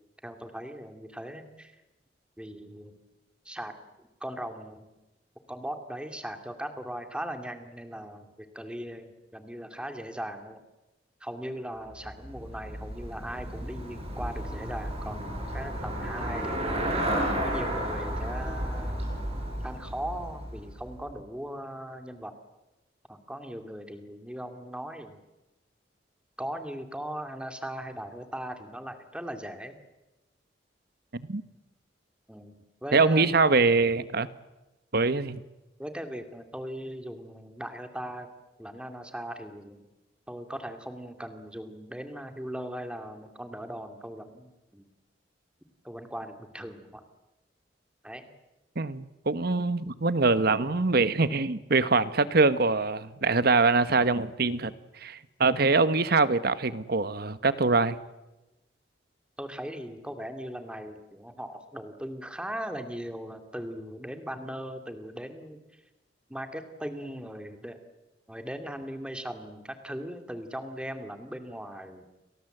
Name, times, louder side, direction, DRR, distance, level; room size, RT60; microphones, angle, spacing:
voice 1, 0.2-1.7 2.4-3.0 3.4-3.7 4.0-4.9 5.5-10.6 11.2-16.8 17.4-19.1 19.6-22.3 23.1-25.2 26.4-29.8 32.3-33.3 35.8-38.3 38.6-39.9 40.3-44.9 45.8-47.0 48.0-48.3 59.4-65.6 66.3-67.8 68.3-72.1, equal, 5° right, 6 dB, 2.5 m, -39 dB
Traffic noise roadway noise / Bicycle, 11.9-21.1, right 1 dB, 35° right, 7.3 m, -33 dB
voice 2, 32.9-34.3 34.9-35.4 48.8-54.7 55.0-58.0, right 3 dB, 60° right, 13 dB, 1.2 m, -24 dB
30.0 x 23.5 x 8.0 m, 1.0 s
head